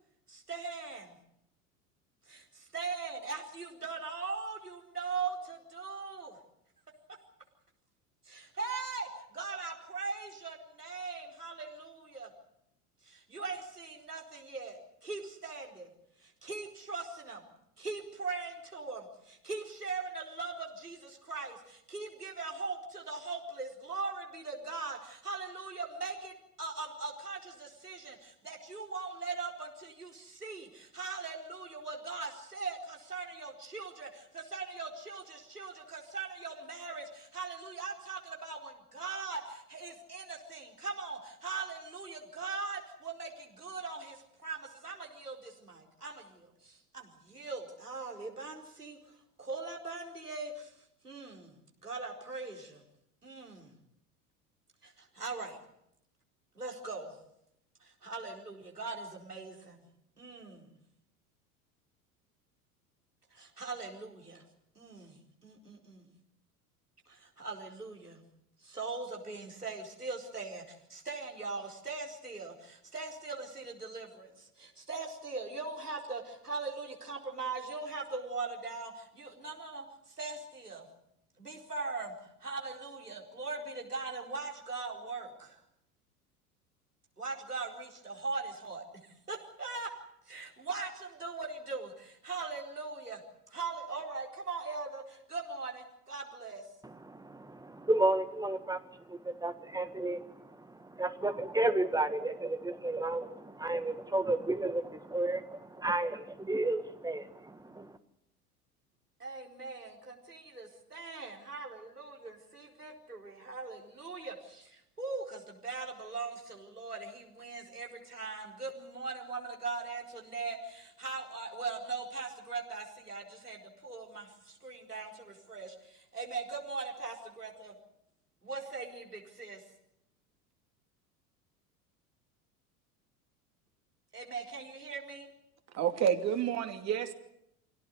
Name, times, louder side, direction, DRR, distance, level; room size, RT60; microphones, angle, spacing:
voice 1, 0.3-1.2 2.3-6.4 8.2-12.3 13.0-15.9 16.2-17.5 17.8-49.0 49.4-50.7 51.0-51.5 51.8-52.8 53.2-53.7 54.8-55.6 56.5-57.1 57.8-59.8 60.2-60.7 63.3-64.4 64.8-66.1 67.1-68.2 68.6-70.6 70.9-80.9 81.4-85.6 87.2-89.9 90.3-93.2 93.5-96.7 109.2-127.8 128.4-129.6 134.1-135.3, right 4 dB, 85° right, 0 dB, 4.6 m, -40 dB
voice 2, 96.8-107.9, right 2 dB, 10° right, 10 dB, 1.5 m, -32 dB
voice 3, 135.7-137.1, right 9 dB, 35° right, 6 dB, 2.8 m, -29 dB
26.5 x 17.0 x 9.6 m, 0.82 s
figure-of-eight pair, 80°, 45 cm